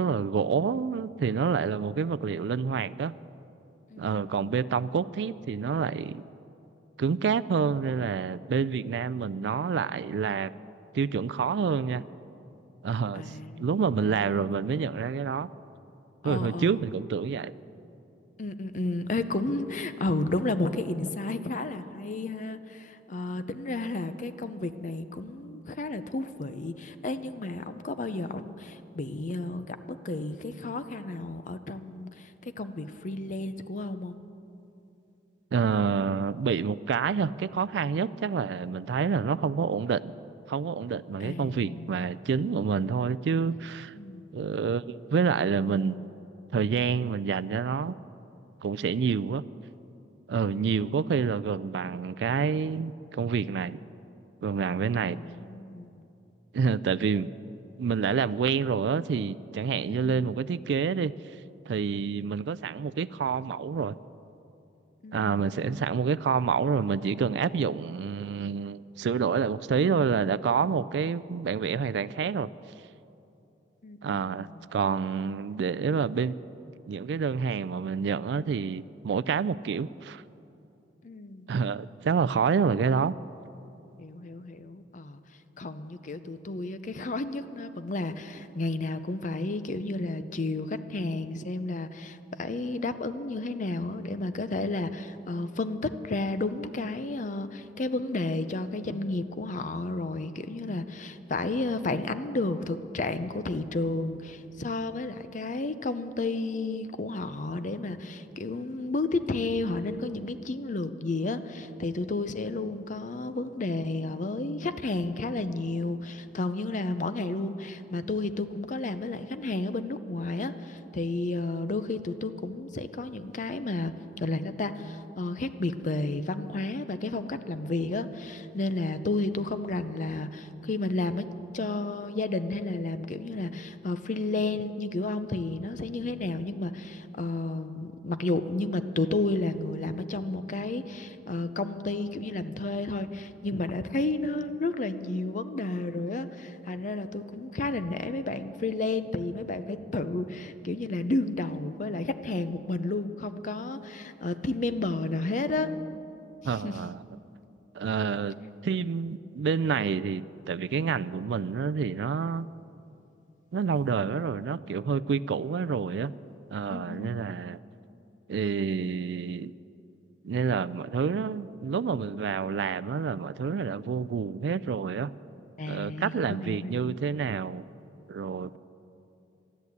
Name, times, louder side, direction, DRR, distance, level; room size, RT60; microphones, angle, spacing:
voice 1, 0.0-3.1 4.0-6.2 7.0-10.5 10.9-12.0 12.8-15.5 16.2-17.5 35.5-40.1 40.5-43.9 44.3-46.1 46.5-47.9 48.6-49.4 50.3-53.8 54.4-55.2 56.5-57.3 57.8-61.1 61.7-64.0 65.1-72.5 74.0-76.4 76.9-80.2 81.5-83.1 156.5-157.0 157.7-158.4 158.6-162.5 163.5-166.1 166.5-167.6 168.3-169.5 170.2-175.1 175.7-177.6 178.1-178.6, right 6 dB, 70° right, 17 dB, 0.3 m, -28 dB
voice 2, 3.9-4.6 9.4-9.6 13.1-14.2 16.2-16.8 18.4-32.3 32.6-34.2 41.2-42.0 44.0-44.4 50.4-50.9 55.1-56.0 59.9-60.3 65.0-65.5 73.8-74.6 81.0-81.5 84.0-85.2 85.6-131.3 131.5-155.7 156.4-156.8 166.7-167.2 175.6-177.0, left 2 dB, 45° left, 12 dB, 0.6 m, -32 dB
13.5 x 11.0 x 8.0 m, 2.7 s
head